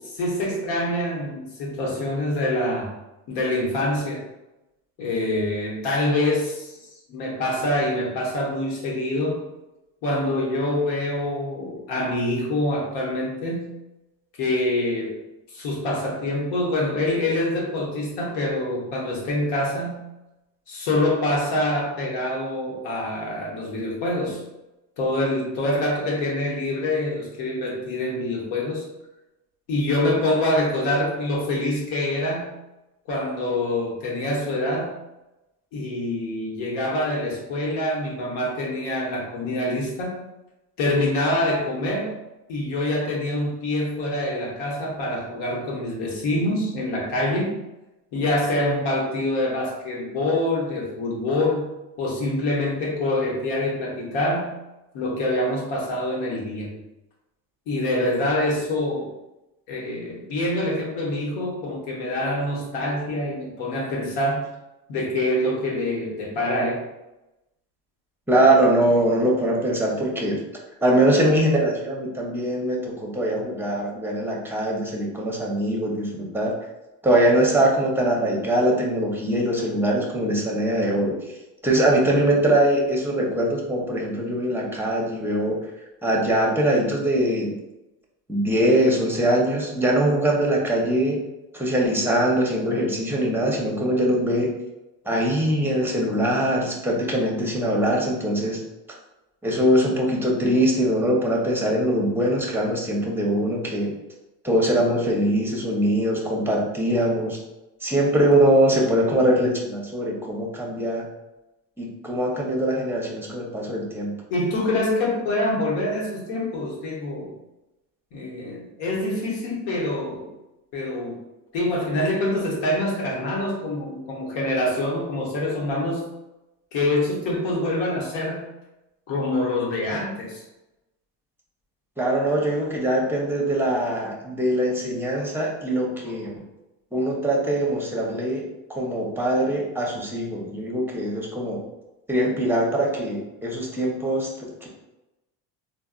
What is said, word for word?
Sí se extrañan situaciones de la, de la infancia. Eh, tal vez me pasa y me pasa muy seguido cuando yo veo a mi hijo actualmente que sus pasatiempos, bueno, él, él es deportista, pero cuando está en casa solo pasa pegado a los videojuegos. Todo el, todo el rato que tiene libre los quiere invertir en videojuegos. Y yo me pongo a recordar lo feliz que era cuando tenía su edad y llegaba de la escuela, mi mamá tenía la comida lista, terminaba de comer y yo ya tenía un pie fuera de la casa para jugar con mis vecinos en la calle, ya sea un partido de básquetbol, de fútbol o simplemente corretear y platicar lo que habíamos pasado en el día. Y de verdad eso, eh, viendo el ejemplo de mi hijo, como que me da nostalgia y me pone a pensar de qué es lo que le depara a él. Claro, no, no lo pone a pensar porque al menos en mi generación a mí también me tocó todavía jugar, jugar en la calle, salir con los amigos, disfrutar. Todavía no estaba como tan arraigada la tecnología y los celulares como lo están a día de hoy. Entonces a mí también me trae esos recuerdos como por ejemplo yo voy en la calle y veo allá peladitos de diez once años, ya no jugando en la calle, socializando, haciendo ejercicio ni nada, sino que uno ya los ve ahí en el celular, prácticamente sin hablarse, entonces eso es un poquito triste y uno lo pone a pensar en los buenos que eran los tiempos de uno, que todos éramos felices, unidos, compartíamos. Siempre uno se pone como a reflexionar sobre cómo cambia y cómo van cambiando las generaciones con el paso del tiempo. ¿Y tú crees que puedan volver a esos tiempos? Digo, eh, es difícil, pero, pero digo, al final de cuentas está en nuestras manos como, como generación o como seres humanos que esos tiempos vuelvan a ser como los de antes. Claro, no, yo digo que ya depende de la, de la enseñanza y lo que uno trate de mostrarle como padre a sus hijos. Yo digo que eso es como, sería el pilar para que esos tiempos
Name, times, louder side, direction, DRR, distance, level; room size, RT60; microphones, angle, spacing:
voice 1, 0.0-2.9 3.3-4.2 5.0-6.8 7.1-9.4 10.0-13.7 14.3-15.1 15.5-20.0 20.7-24.4 25.0-28.8 29.7-32.5 33.1-34.9 35.7-40.2 40.8-42.1 42.5-47.6 48.1-51.7 52.0-54.5 54.9-56.7 57.7-59.1 59.7-64.5 64.9-66.8 114.3-117.3 118.1-120.3 120.7-121.2 121.5-126.1 126.7-128.4 129.1-130.4, left 1 dB, 75° left, -2 dB, 1.1 m, -25 dB
voice 2, 68.3-70.4 70.8-76.5 77.0-81.2 81.6-85.6 86.0-87.5 88.3-91.2 91.5-94.5 95.0-98.6 99.4-103.9 104.4-107.4 107.8-111.0 111.8-114.1 132.0-136.3 136.9-141.6 142.1-144.7, right 1 dB, 5° right, -2 dB, 0.8 m, -22 dB
3.5 x 2.2 x 2.4 m, 0.97 s
supercardioid pair, 75°, 44 cm